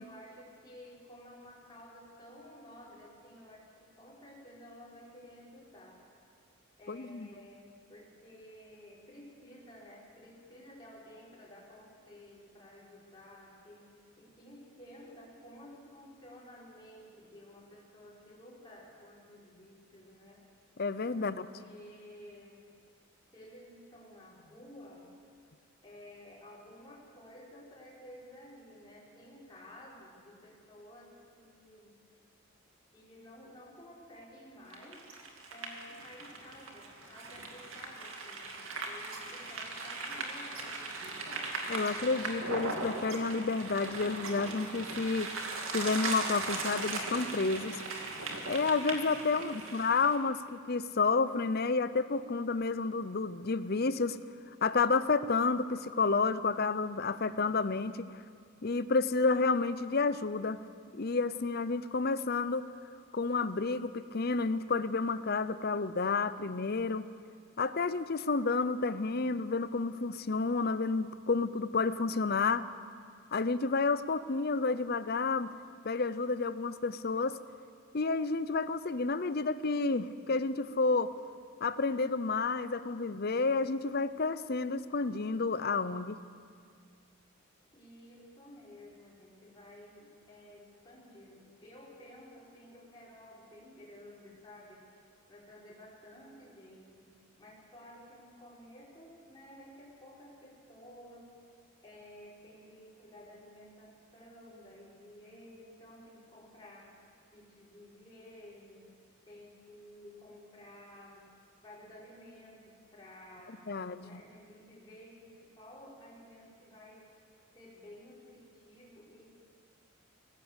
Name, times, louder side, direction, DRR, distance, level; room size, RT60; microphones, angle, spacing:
voice 1, 0.0-6.0 6.8-20.4 21.1-22.6 23.3-25.1 25.8-31.9 32.9-35.0 35.5-38.5 38.8-41.5 49.4-50.0 87.7-94.8 95.3-97.1 97.4-101.3 101.8-106.9 107.3-108.8 109.2-111.2 111.6-113.6 114.0-117.1 117.5-119.3, left 1 dB, 20° left, -6 dB, 5.0 m, -53 dB
voice 2, 6.9-7.3 20.8-21.4 41.7-45.3 45.7-47.8 48.5-54.2 54.6-58.0 58.6-60.6 60.9-62.7 63.1-67.1 67.6-72.6 73.3-75.5 75.8-77.4 77.9-81.1 81.6-86.2 113.7-114.2, left 4 dB, 50° left, 14 dB, 0.7 m, -30 dB
sound 1, 34.7-50.2, right 3 dB, 75° right, 2.4 m, -39 dB
19.5 x 16.0 x 8.2 m, 2.2 s
head